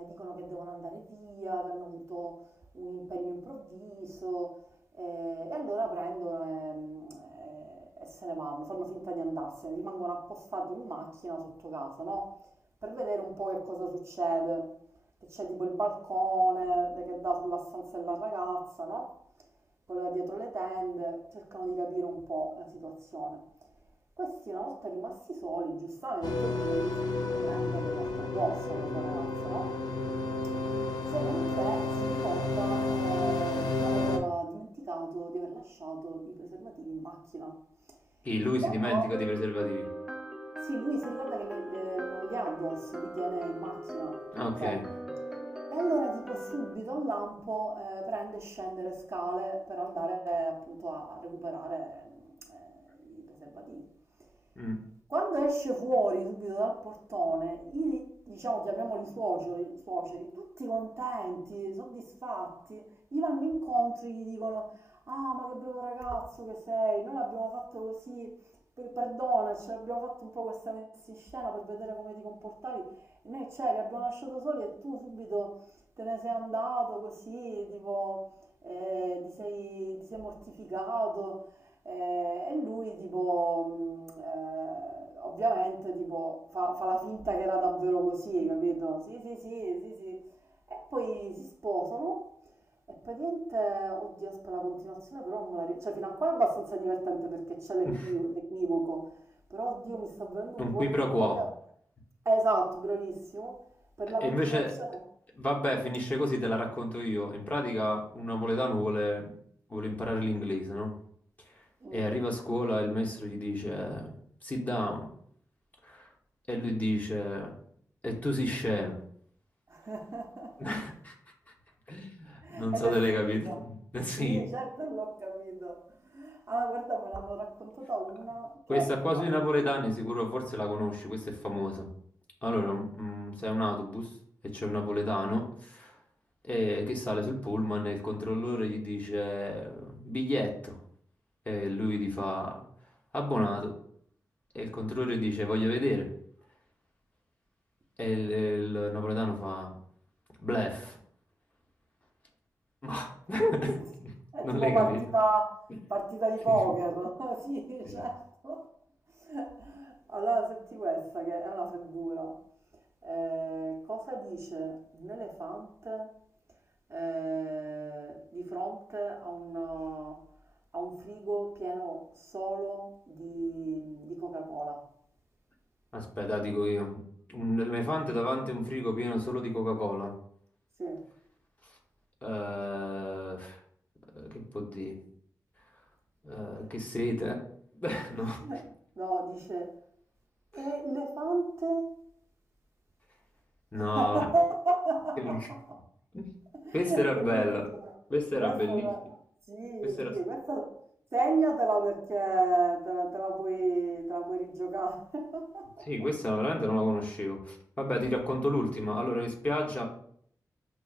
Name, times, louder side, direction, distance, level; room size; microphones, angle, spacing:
voice 1, 0.0-2.5 2.7-4.6 4.9-12.3 12.8-14.7 15.3-19.1 19.9-23.5 24.2-29.8 31.1-37.6 38.6-39.1 40.6-44.2 44.6-44.8 45.7-53.9 55.1-62.9 63.1-68.3 68.8-72.9 73.2-75.6 76.0-78.3 78.6-81.5 81.8-90.2 90.7-92.3 92.9-99.1 99.5-101.5 102.2-103.6 104.0-105.0 111.8-112.1 119.7-120.6 122.4-123.6 124.2-129.7 154.3-155.6 155.9-158.7 159.2-162.4 163.0-166.1 166.9-170.2 170.7-174.9 180.8-181.0 186.3-186.7 188.1-188.6 189.0-189.8 190.5-192.0 193.7-195.6 196.6-197.9 198.4-199.0 199.5-200.7 201.1-205.9, right 2 dB, 45° right, 0.7 m, -34 dB
sound 1, 26.2-34.2, left 2 dB, 85° left, 0.4 m, -31 dB
voice 2, 38.2-39.9 44.3-44.8 54.6-54.8 97.8-97.9 100.6-101.4 104.2-104.7 105.3-109.3 109.7-110.9 111.9-114.1 114.4-115.1 115.8-116.1 116.5-117.6 118.0-119.0 120.6-121.1 121.9-124.4 128.7-131.9 132.4-134.1 134.4-135.9 136.5-140.8 141.5-142.6 143.1-143.7 144.5-146.1 148.0-149.8 150.4-151.0 152.8-154.1 154.4-155.0 156.5-156.6 157.8-158.1 175.9-177.0 177.3-180.1 182.2-183.6 184.1-185.0 186.2-187.4 187.8-188.4 193.7-194.3 195.2-195.4 196.1-196.3 196.7-197.6 198.1-198.9 200.0-200.1 205.9-209.8, left 1 dB, 25° left, 0.9 m, -31 dB
sound 2, 39.1-46.7, right 1 dB, 5° right, 0.5 m, -40 dB
6.0 x 2.4 x 2.4 m
wide cardioid pair, 75°, 7 cm